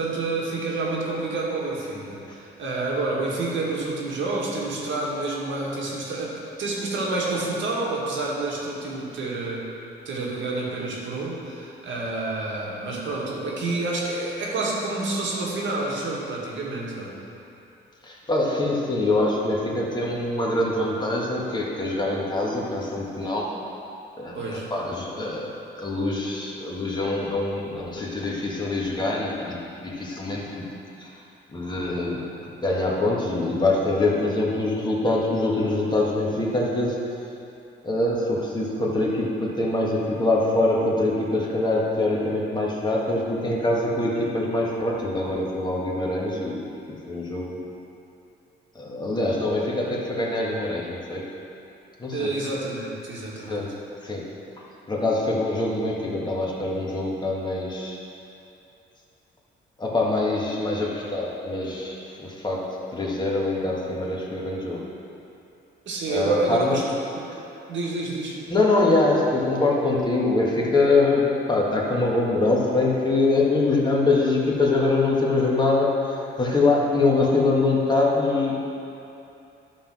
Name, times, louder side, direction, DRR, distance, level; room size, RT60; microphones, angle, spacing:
voice 1, 0.0-9.6 10.1-17.1 24.4-24.7 52.1-53.6 65.9-66.8 67.2-67.3 67.7-68.4, right 2 dB, 75° right, -3 dB, 1.8 m, -28 dB
voice 2, 18.0-23.5 24.2-25.5 25.8-30.7 31.0-31.1 31.5-32.2 32.6-37.0 37.8-47.6 48.8-51.3 52.0-52.3 53.5-53.7 54.0-54.2 54.6-58.0 59.8-64.8 66.1-66.9 67.3-67.4 68.5-78.6, left 2 dB, 20° left, -3 dB, 1.7 m, -24 dB
11.5 x 3.8 x 6.2 m, 2.8 s
cardioid pair, 90°, 20 cm